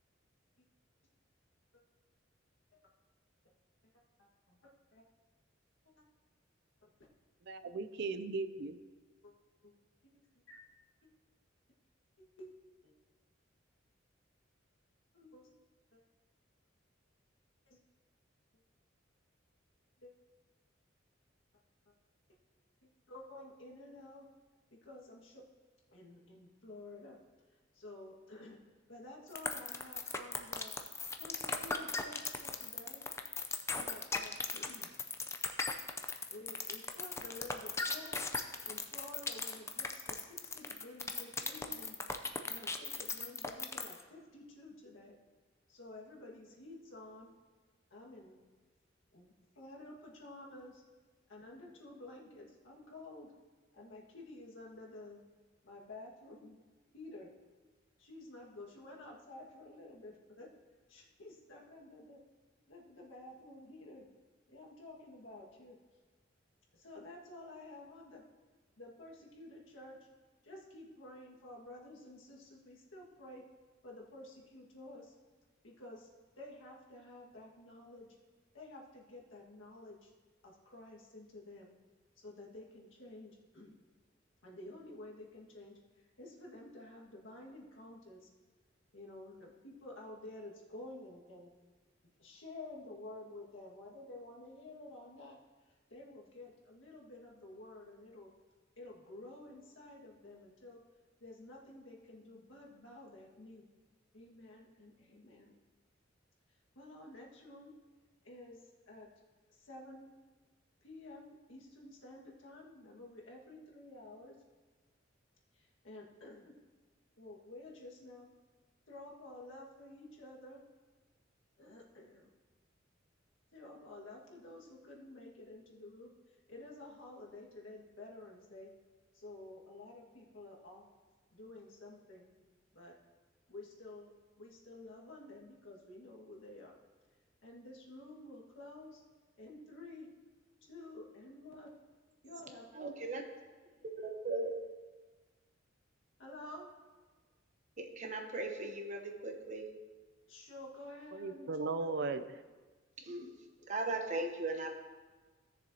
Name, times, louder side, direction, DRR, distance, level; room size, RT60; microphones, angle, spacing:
voice 1, 7.5-8.8 151.1-152.3, right 3 dB, 60° right, 11 dB, 0.5 m, -37 dB
voice 2, 10.1-10.6 12.4-12.5 12.8-12.9 15.1-15.5 17.7-17.8 20.0-20.1 23.1-24.3 24.8-25.4 25.9-27.2 27.7-28.6 28.9-30.7 31.2-33.1 33.8-34.9 36.3-38.2 38.6-42.0 42.4-45.2 45.7-47.3 47.9-48.4 49.1-50.8 51.3-53.3 53.7-55.2 55.6-56.6 56.9-57.3 58.0-60.5 60.9-62.2 62.7-64.1 64.5-65.8 66.7-68.2 68.8-70.0 70.4-73.4 73.8-75.1 75.6-76.1 76.4-78.1 78.5-80.1 80.4-81.7 82.2-83.8 84.4-85.8 86.2-88.3 88.9-91.5 92.2-95.4 95.9-98.3 98.8-100.8 101.2-103.6 104.1-105.5 106.8-107.7 108.2-108.6 108.9-109.1 109.6-110.1 110.8-114.4 115.8-116.5 117.2-118.3 118.9-120.6 121.6-122.3 123.5-126.1 126.5-128.7 129.1-130.8 131.3-132.3 132.7-132.9 133.5-134.1 134.4-136.7 137.4-139.0 139.4-140.1 140.7-141.7 142.2-143.3 146.2-146.7 150.3-151.5, left 2 dB, 80° left, -2 dB, 1.8 m, -51 dB
sound 1, 29.3-44.0, left 4 dB, 15° left, 0.5 m, -37 dB
voice 3, 142.7-143.2 143.8-144.5 147.8-149.7 153.0-153.3 153.7-154.8, right 2 dB, 40° right, 3 dB, 1.0 m, -38 dB
17.0 x 6.8 x 2.8 m, 1.3 s
head